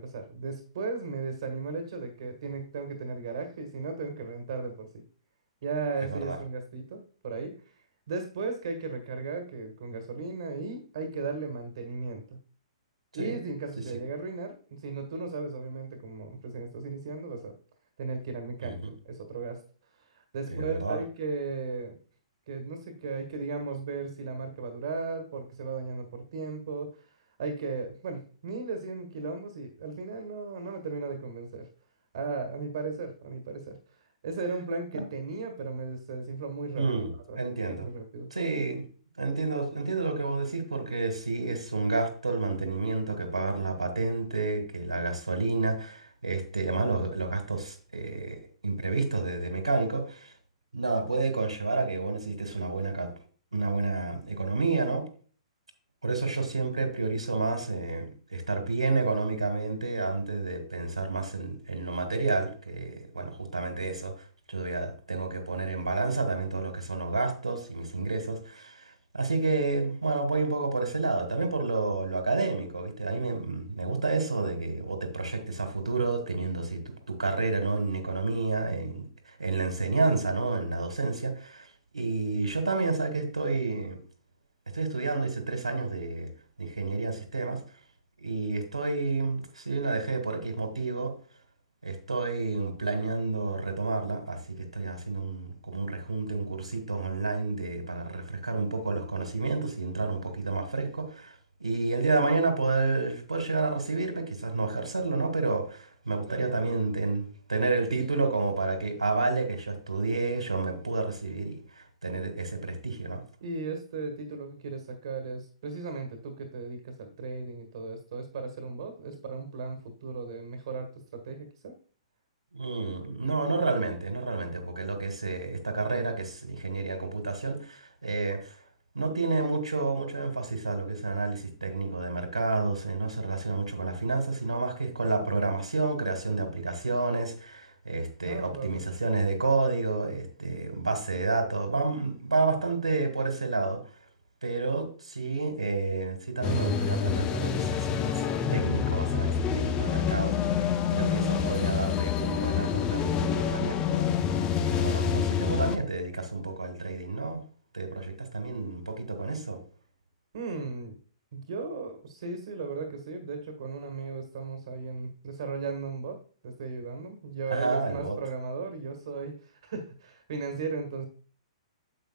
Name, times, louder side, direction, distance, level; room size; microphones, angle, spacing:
voice 1, 0.0-5.0 5.6-7.0 7.2-7.5 8.1-12.4 13.1-17.5 18.0-18.8 19.0-19.6 20.3-22.0 22.5-26.9 27.4-31.7 32.1-33.8 34.2-37.0 37.3-37.4 37.7-38.3 106.3-106.6 113.4-121.7 138.2-138.8 160.3-161.0 161.3-166.2 166.4-171.1, right 4 dB, 55° right, 1.6 m, -36 dB
voice 2, 20.5-21.0 34.9-35.0 36.8-37.1 37.4-37.9 38.3-38.8 39.2-50.3 50.7-53.1 53.5-55.0 56.0-64.1 64.5-81.7 81.9-84.0 84.7-86.3 86.6-87.6 88.2-91.1 91.8-101.3 101.6-113.2 122.5-128.6 128.9-143.8 144.4-148.2 148.5-153.8 154.3-157.4 157.7-159.6 167.5-168.2, right 3 dB, 85° right, 2.0 m, -30 dB
sound 1, 146.4-155.8, left 8 dB, 25° left, 0.8 m, -27 dB
8.8 x 7.8 x 2.3 m
figure-of-eight pair, 115°, 3 cm